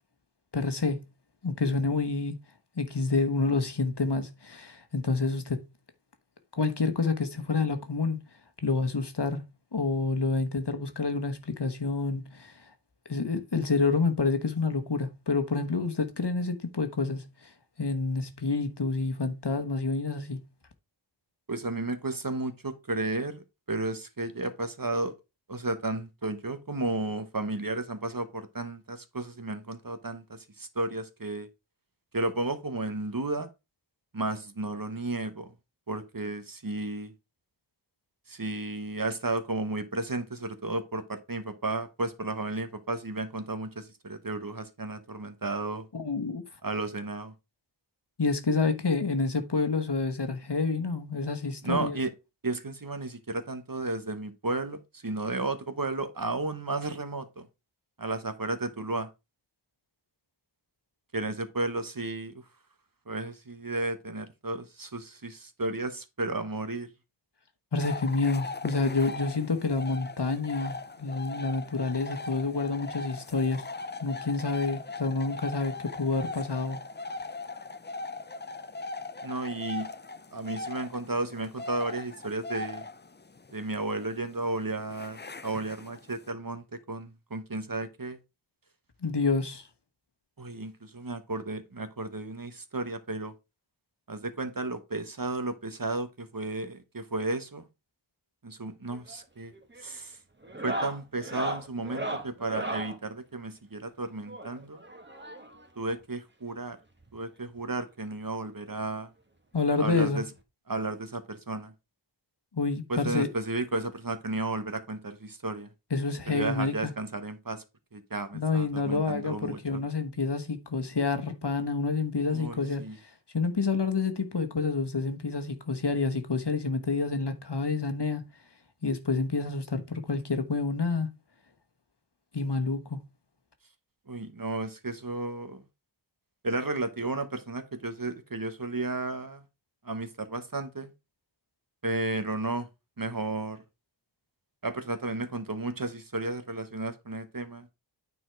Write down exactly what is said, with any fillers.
per se, aunque suene muy equis de, uno lo siente más. Entonces usted, cualquier cosa que esté fuera de lo común, lo va a asustar o lo va a intentar buscar alguna explicación. Es- e- El cerebro me parece que es una locura, pero por ejemplo, ¿usted cree en ese tipo de cosas? En espíritus y fantasmas y vainas así. Pues a mí me cuesta mucho creer, pero es que ya he pasado, o sea, tanto yo como familiares han pasado por tantas cosas y me han contado tantas historias que, que lo pongo como en duda, mas no lo niego, porque sí, sí ha estado como muy presente, sobre todo por parte de mi papá, pues por la familia de mi papá, sí me han contado muchas historias de brujas que han atormentado Uf. a los enanos. Y es que sabe que en ese pueblo eso debe ser heavy, ¿no? Esas No, y, historias. y es que encima ni siquiera tanto desde mi pueblo, sino de otro pueblo aún más remoto, a las afueras de Tuluá, que en ese pueblo sí, uf, pues sí debe tener todas sus historias, pero a morir. Parece que miedo. O sea, yo, yo siento que la montaña, la, la naturaleza, todo eso guarda muchas historias. Uno quién sabe, o sea, uno nunca sabe qué pudo haber pasado. No, y a mí sí me han contado, sí me han contado varias historias de, de mi abuelo yendo a bolear, a bolear machete al monte con, con quién sabe qué. Dios. Uy, incluso me acordé, me acordé de una historia, pero haz de cuenta lo pesado, lo pesado que fue, que fue eso. En su, no, es que fue tan pesado en su momento que para evitar de que me siguiera atormentando, tuve que jurar, tuve que jurar que no iba a volver a Hablar de hablar de, eso. es- a hablar de esa persona. Uy, Pues en parce, específico de esa persona que no iba a volver a contar su historia, eso es que lo iba a heavy, dejar ya marica. descansar en paz porque ya me No, estaba y no lo haga atormentando porque mucho. uno se empieza a psicosear, pana, uno se empieza a Uy, psicosear. sí. Si uno empieza a hablar de ese tipo de cosas, usted se empieza a psicosear y a psicosear y se mete ideas en la cabeza, nea, y después se empieza a asustar por cualquier huevonada y maluco. Uy, no, es que eso era relativo a una persona que yo, sé- que yo solía amistar bastante, pero no, mejor. La persona también me contó muchas historias relacionadas con el tema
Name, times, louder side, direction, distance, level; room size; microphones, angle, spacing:
voice 1, 0.5-1.0 1.4-2.4 2.8-5.7 6.6-8.2 8.6-9.4 9.7-12.5 13.1-17.5 17.8-20.4 45.9-46.4 48.2-52.0 67.7-73.7 74.0-76.8 89.0-89.6 109.5-110.2 112.5-113.3 115.9-116.9 118.3-122.8 123.3-128.2 128.8-131.1 132.3-133.0, left 4 dB, 60° left, 1.2 m, -28 dB
voice 2, 21.5-25.1 25.5-31.5 32.1-33.5 34.1-35.5 35.9-37.1 38.3-45.9 46.6-47.3 51.6-52.1 52.4-57.5 58.0-59.1 61.1-62.3 63.1-66.9 79.2-79.9 80.3-82.8 83.5-88.2 90.4-93.3 94.1-97.7 98.4-99.5 99.8-100.2 100.6-104.8 105.8-106.8 107.1-109.1 109.8-110.2 110.7-111.7 112.9-115.7 116.3-117.6 117.9-119.8 122.3-123.0 134.1-135.6 136.4-139.4 139.8-140.9 141.8-142.7 143.0-143.6 144.6-147.7, right 2 dB, 50° right, 1.2 m, -33 dB
sound 1, 67.8-86.3, left 3 dB, 25° left, 0.5 m, -40 dB
sound 2, 98.9-99.2 99.5-99.9 100.4-103.0 104.3-105.7 106.7-106.8 107.0-107.1 107.6-107.7 109.0-109.1 110.4-110.5, right 1 dB, 25° right, 1.4 m, -36 dB
9.2 x 4.2 x 4.6 m
wide cardioid pair, 40°, 45 cm